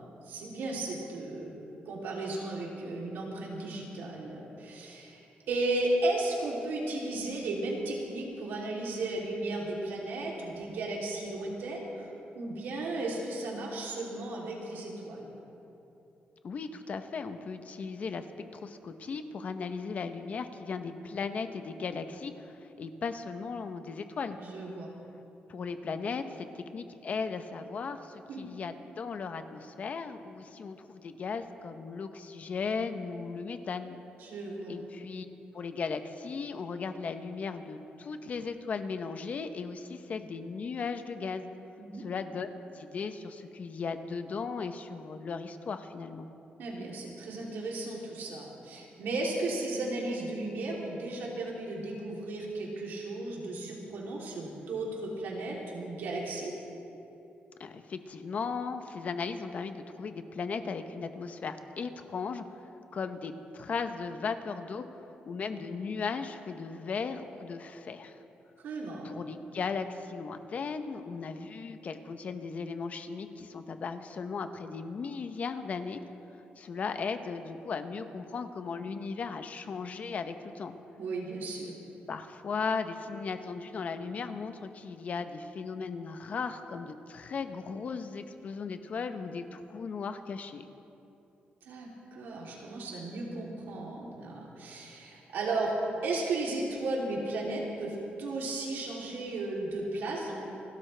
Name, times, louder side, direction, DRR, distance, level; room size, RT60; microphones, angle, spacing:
voice 1, 0.0-1.5 1.8-5.2 5.5-12.1 12.3-15.3 24.4-24.9 28.3-28.5 34.2-34.7 41.8-42.0 46.6-56.5 68.6-69.1 81.0-81.8 91.7-95.8 96.0-100.3, right 2 dB, 90° right, -3 dB, 3.1 m, -35 dB
voice 2, 16.4-18.3 18.5-24.7 25.5-34.0 34.7-35.3 35.5-41.5 42.0-42.5 42.7-46.3 57.6-62.5 62.9-68.2 69.0-76.0 76.6-80.7 82.1-90.7, left 5 dB, 45° left, 8 dB, 0.8 m, -37 dB
28.0 x 13.0 x 3.4 m, 2.9 s
cardioid pair, 145°, 3 cm